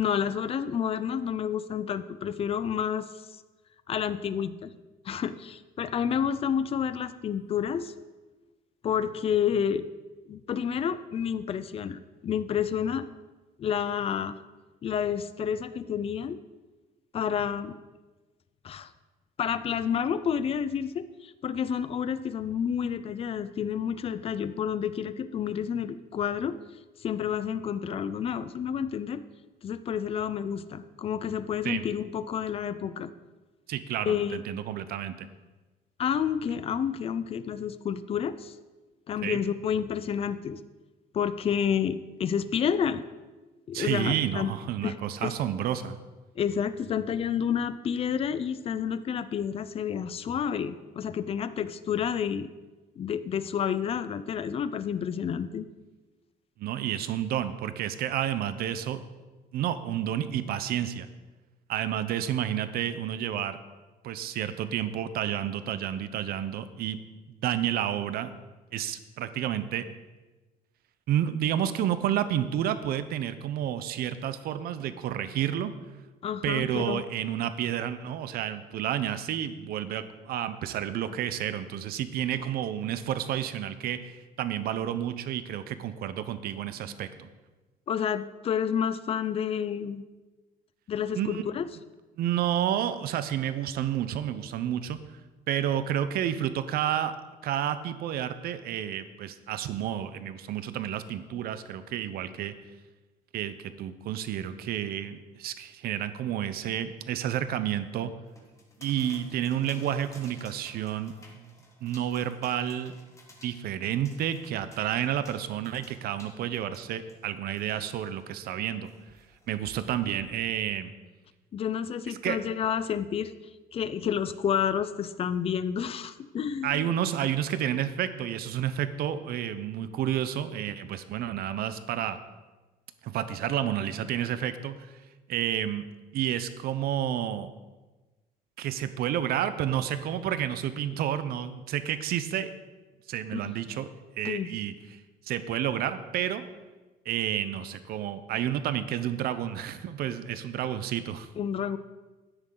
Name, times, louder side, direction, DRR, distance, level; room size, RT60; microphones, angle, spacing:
voice 1, 0.0-3.1 3.9-4.7 5.1-7.9 8.8-9.9 10.3-13.1 13.6-14.4 14.8-16.4 17.1-17.7 18.6-18.9 19.4-26.6 27.0-29.2 29.6-33.1 34.1-34.6 36.0-38.5 39.1-40.6 41.1-43.0 43.7-44.5 44.8-44.9 45.2-45.3 46.4-52.5 53.0-55.7 76.2-77.1 87.9-90.0 90.9-91.7 121.5-123.3 123.7-126.9 143.3-143.4 144.2-144.6 151.4-151.8, left 8 dB, 35° left, 13 dB, 0.5 m, -29 dB
voice 2, 33.7-35.3 39.2-39.4 43.7-46.0 56.6-59.0 59.5-61.1 61.7-63.6 64.0-67.0 67.3-68.3 68.7-69.8 71.1-75.7 76.4-87.3 91.1-91.4 92.2-95.0 95.5-97.1 97.4-102.5 103.3-108.1 108.8-111.5 111.8-112.9 113.4-118.9 119.5-120.9 122.1-122.4 126.6-132.2 133.0-134.9 135.3-135.9 136.1-137.5 138.6-142.5 143.1-143.9 144.2-146.4 147.1-151.3, right 10 dB, 70° right, 12 dB, 0.7 m, -30 dB
sound 1, 108.2-118.2 118.8-120.6, left 2 dB, 20° left, 1.7 m, -54 dB
13.0 x 9.9 x 3.9 m, 1.2 s
cardioid pair, 150°, 16 cm